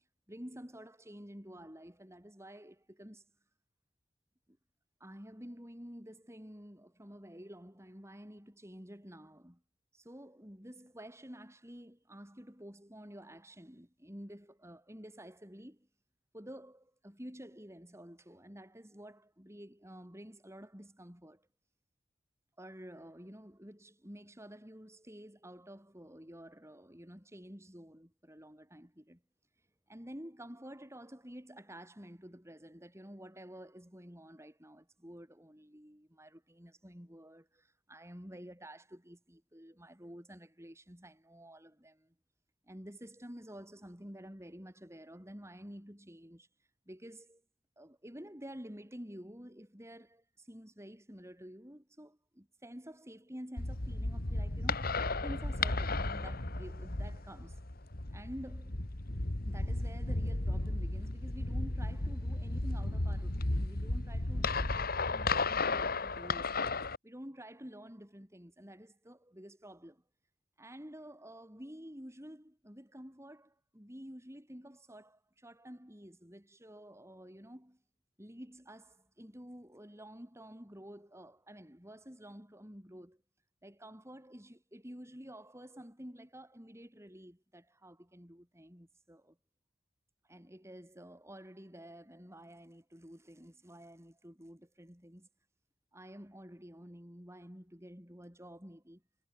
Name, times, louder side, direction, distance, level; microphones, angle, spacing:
voice 1, 0.3-3.2 5.0-9.6 9.9-15.9 16.3-21.5 22.6-29.2 29.9-42.1 42.6-46.5 46.9-47.4 47.8-54.9 55.2-57.6 58.1-58.8 59.4-66.6 67.0-70.0 70.6-77.8 78.2-83.2 83.6-89.3 90.2-95.3 95.9-99.0, equal, 15° right, 6.5 m, -50 dB
sound 1, 53.6-67.0, left 2 dB, 50° left, 2.0 m, -34 dB
head